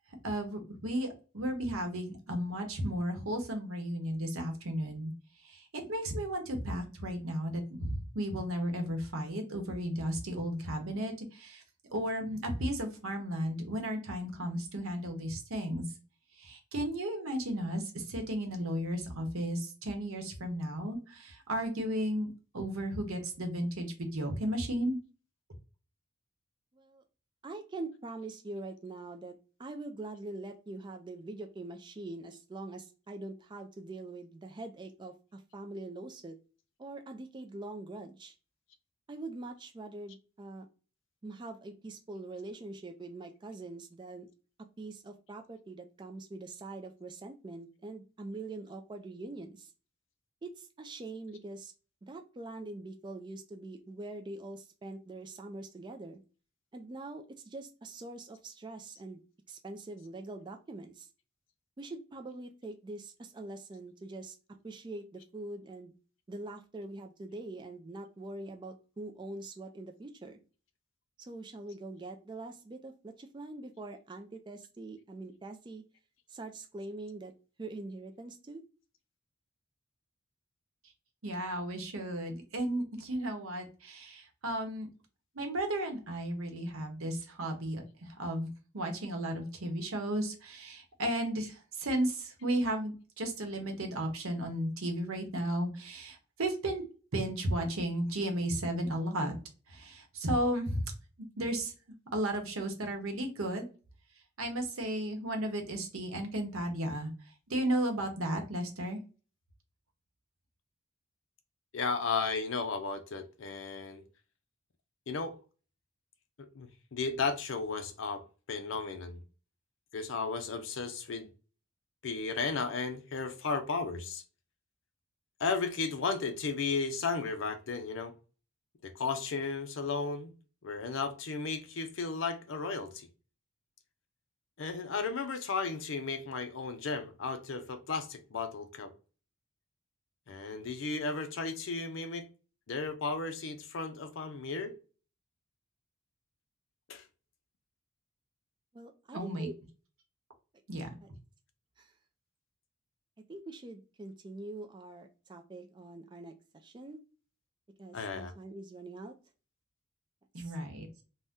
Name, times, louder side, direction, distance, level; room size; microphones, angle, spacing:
voice 1, 0.2-5.1 5.4-11.6 11.9-15.8 16.4-25.0 81.2-84.9 85.3-88.5 88.7-96.8 97.1-99.3 99.7-100.8 101.4-101.7 102.1-103.7 104.4-107.1 107.5-109.0 149.1-149.5 150.7-150.9 160.3-160.9, right 1 dB, 80° right, 0.9 m, -34 dB
voice 2, 26.7-27.0 27.4-36.4 36.8-38.3 39.1-40.7 41.2-44.3 44.8-49.7 50.4-51.7 52.0-56.2 56.7-59.2 59.5-61.1 61.8-64.4 64.6-65.9 66.3-70.4 71.2-75.8 76.3-77.3 77.6-78.6 148.7-149.5 151.8-151.9 153.3-157.0 157.8-159.1 160.4-160.5, right 2 dB, 20° right, 0.3 m, -44 dB
voice 3, 111.7-114.0 115.1-115.4 116.4-118.2 118.5-119.2 119.9-121.3 122.0-124.2 125.4-128.1 128.8-130.3 130.6-133.1 134.6-138.9 140.3-142.3 142.7-144.7 146.9-147.0 157.9-158.3, left 4 dB, 60° left, 0.5 m, -34 dB
2.6 x 2.1 x 3.5 m
head